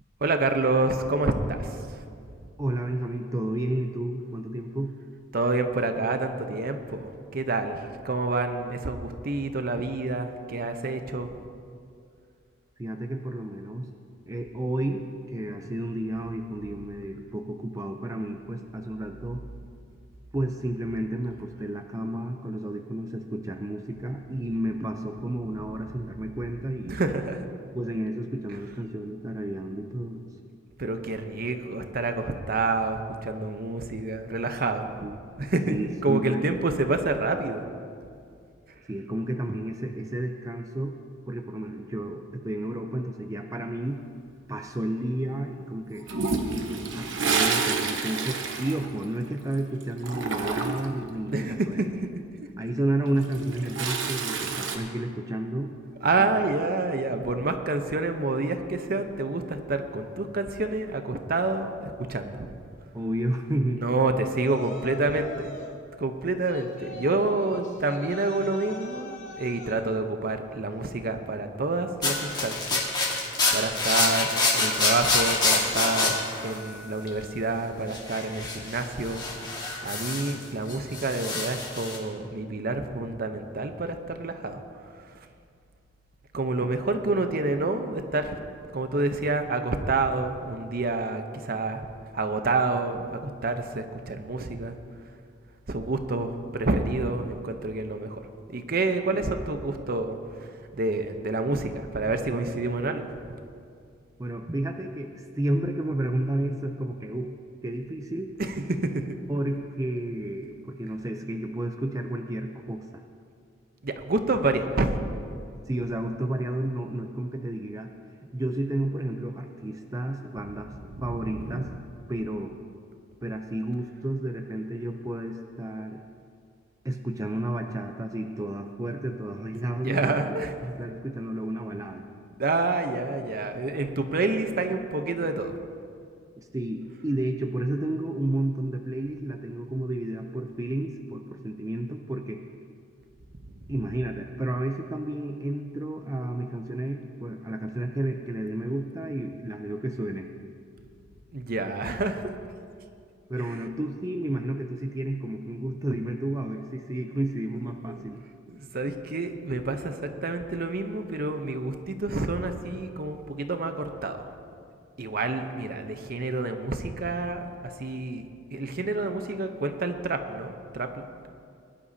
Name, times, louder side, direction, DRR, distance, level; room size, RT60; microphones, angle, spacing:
voice 1, 0.2-1.8 5.3-11.3 26.9-27.5 30.8-34.9 35.4-37.6 51.3-51.9 56.0-62.5 63.8-65.5 66.0-72.8 73.1-76.2 76.4-79.2 79.8-84.6 85.0-85.1 86.3-88.4 88.7-91.9 92.1-94.8 95.7-98.2 98.5-100.1 100.7-103.1 108.4-109.0 113.8-115.0 120.9-121.7 129.8-130.5 132.4-135.5 151.3-152.3 153.4-153.6 157.9-158.0 158.5-164.2 165.0-171.3, right 3 dB, 50° right, 7 dB, 0.8 m, -28 dB
voice 2, 2.6-4.9 12.8-13.9 14.3-19.4 20.3-27.0 27.7-30.2 35.0-35.2 35.7-36.5 38.9-41.0 41.3-44.0 44.5-46.1 46.9-51.8 52.6-55.7 56.2-56.6 62.9-63.8 86.6-86.7 99.1-99.4 104.2-107.3 107.6-108.3 109.3-113.0 115.7-117.9 118.3-120.7 121.0-121.7 122.1-122.5 123.2-126.0 126.8-130.3 130.6-132.1 136.4-142.4 143.7-150.3 153.3-158.2, right 1 dB, 15° right, 4 dB, 0.5 m, -31 dB
Toilet flush, 46.1-49.5 49.8-51.0 53.0-54.8, right 4 dB, 70° right, 1.1 m, -28 dB
Yell, 64.4-65.8 66.5-69.8, left 3 dB, 40° left, 1.2 m, -42 dB
sound 1, 72.0-77.2 77.9-80.4 80.7-82.0, left 3 dB, 20° left, 1.8 m, -27 dB
20.5 x 11.5 x 2.8 m, 2.3 s
head